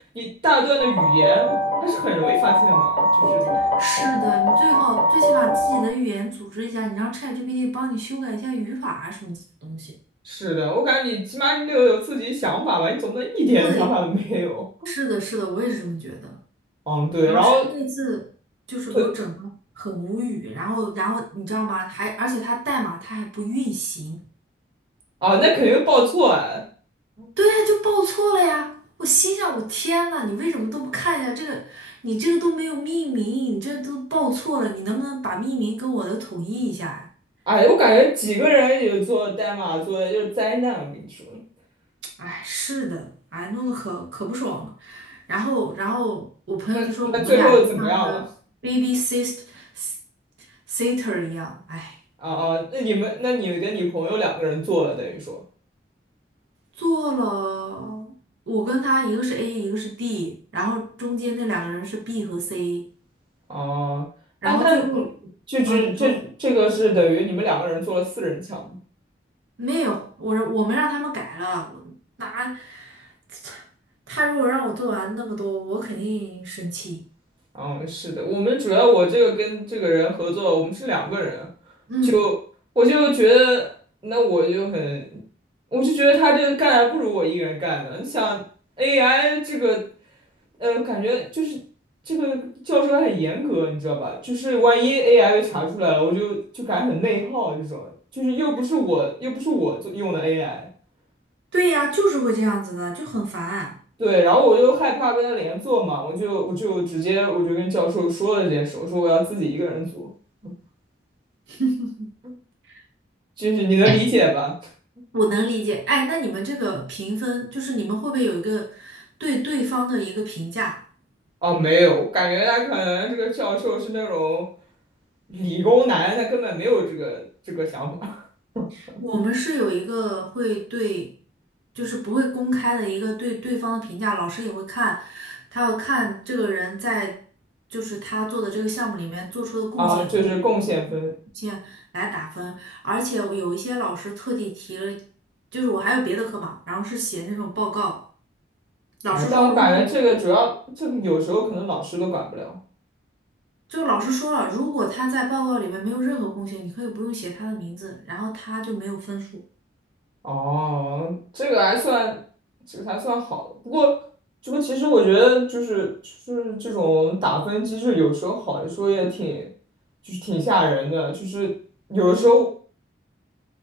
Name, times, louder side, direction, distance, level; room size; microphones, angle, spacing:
voice 1, 0.1-1.5 1.8-3.5 10.2-14.6 16.9-17.7 18.9-19.1 25.2-26.6 27.2-27.3 37.5-41.4 46.7-48.2 52.2-55.3 63.5-64.1 64.4-65.0 65.5-68.6 77.6-81.5 82.1-82.3 82.8-83.7 84.0-85.2 85.7-88.4 88.8-89.8 90.6-91.6 92.1-92.4 92.7-100.7 104.0-110.1 110.4-110.5 113.4-114.5 121.4-124.4 125.3-127.2 127.5-128.2 128.5-128.6 139.8-141.1 149.1-150.5 150.8-152.6 160.2-162.2 162.7-163.9 164.4-165.9 166.3-169.5 170.1-171.5 171.9-172.4, right 1 dB, 25° right, 0.9 m, -20 dB
sound 1, 0.8-5.9, equal, 35° left, 0.4 m, -19 dB
voice 2, 3.5-10.0 13.6-13.9 14.9-16.4 17.3-18.3 18.7-19.4 19.8-24.2 27.4-37.1 42.2-48.3 48.6-49.9 50.7-52.0 56.8-58.1 58.5-62.9 64.4-65.1 65.7-66.1 69.6-73.1 73.3-73.6 74.1-77.1 81.9-82.2 101.5-103.8 111.5-112.1 112.7-112.8 113.8-114.0 115.1-120.8 128.7-131.1 131.8-137.2 137.7-140.3 141.3-145.1 145.5-148.0 149.0-149.8 153.7-159.4, right 1 dB, 80° right, 0.6 m, -25 dB
3.4 x 2.2 x 2.6 m
head